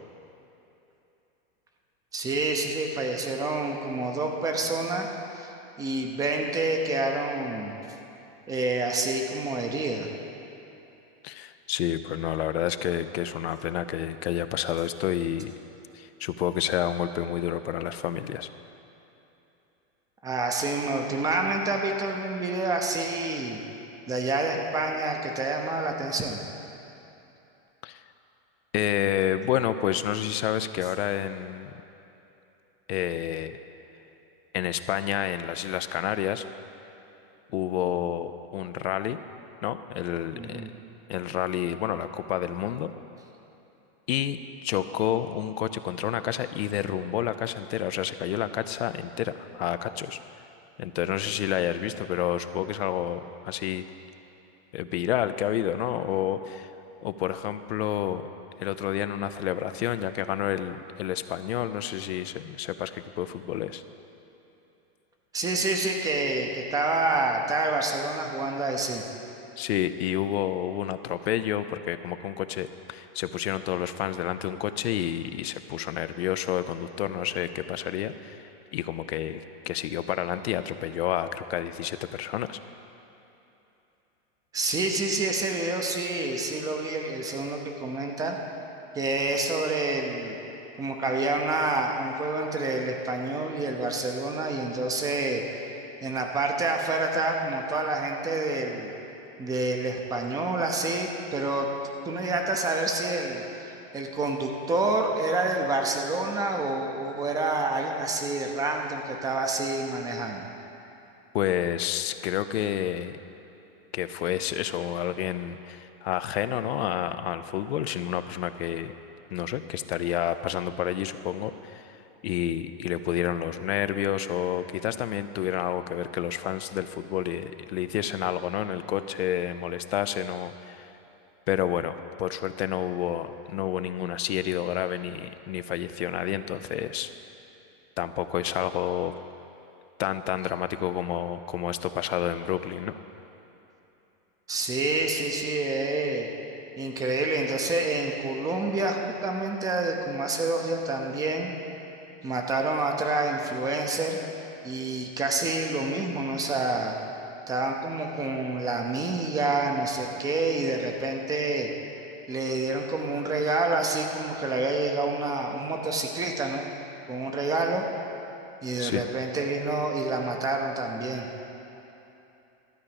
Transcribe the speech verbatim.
Sí, sí, fallecieron como dos personas y veinte quedaron eh, así como heridas. Sí, pues no, la verdad es que, que es una pena que, que haya pasado esto y supongo que sea un golpe muy duro para las familias. Así, últimamente has visto algún video así de allá de España que te haya llamado la atención. Eh, bueno, pues no sé si sabes que ahora en, eh, en España, en las Islas Canarias, hubo un rally, ¿no? El, eh, el rally, bueno, la Copa del Mundo, y chocó un coche contra una casa y derrumbó la casa entera, o sea, se cayó la casa entera a cachos. Entonces no sé si la hayas visto, pero supongo que es algo así eh, viral que ha habido, ¿no? O, o por ejemplo, el otro día en una celebración, ya que ganó el, el Español, no sé si se- sepas qué equipo de fútbol es. Sí, sí, sí, que, que estaba, estaba el Barcelona jugando ahí, sí. Sí, y hubo, hubo un atropello porque como que un coche, se pusieron todos los fans delante de un coche y, y se puso nervioso el conductor, no sé qué pasaría, y como que, que siguió para adelante y atropelló a creo que a diecisiete personas. Sí, sí, sí, ese video sí, sí lo vi, el segundo que comenta, que es sobre el- como que había una, un juego entre el Español y el Barcelona y entonces en la parte de afuera estaba como toda la gente del, del Español así, pero tú no llegaste a saber si el, el conductor era del Barcelona o, o era alguien así random que estaba así manejando. Pues creo que, que fue eso, alguien ajeno, ¿no? a- al fútbol, sin una persona que, no sé, que estaría pasando por allí, supongo, y, y le pudieron los nervios, o quizás también tuvieran algo que ver que los fans del fútbol le, le hiciesen algo, ¿no? En el coche, molestasen, o... Pero bueno, por suerte no hubo, no hubo ningún así herido grave ni, ni falleció nadie, entonces tampoco es algo tan tan dramático como, como esto pasado en Brooklyn, ¿no? Sí, sí, sí, es increíble. Entonces, en Colombia, justamente eh, como hace dos días también, mataron a otra influencer y casi lo mismo, ¿no? O sea, estaban como con la amiga, no sé qué, y de repente le dieron como un regalo, así como que le había llegado una, un motociclista, ¿no? Con un regalo, y de Sí. repente vino y la mataron también.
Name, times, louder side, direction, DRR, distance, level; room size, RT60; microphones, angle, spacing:
voice 1, 2.1-5.1 5.3-5.5 5.8-7.7 8.5-10.1 20.2-23.6 24.1-26.4 40.3-40.7 65.3-69.0 84.5-88.4 88.9-90.4 90.8-95.4 96.0-98.9 99.4-101.7 102.1-110.4 144.5-146.3 146.8-151.5 152.2-154.2 154.6-157.0 157.5-161.7 162.3-166.7 167.1-167.8 168.6-171.3, right 2 dB, 10° right, 3 dB, 0.6 m, -28 dB
voice 2, 11.2-15.5 15.9-18.5 27.8-28.0 28.7-31.7 32.9-33.6 34.5-36.4 37.5-39.2 39.6-40.6 41.1-42.9 44.1-50.2 50.8-53.8 54.7-56.7 57.0-58.2 58.6-63.8 69.6-82.6 111.3-113.2 113.9-118.9 119.3-122.0 122.2-130.9 131.5-137.1 138.0-139.1 140.0-142.9 168.8-169.0, left 11 dB, 85° left, 12 dB, 0.6 m, -29 dB
12.5 x 4.8 x 8.7 m, 2.9 s
supercardioid pair, 155°, 31 cm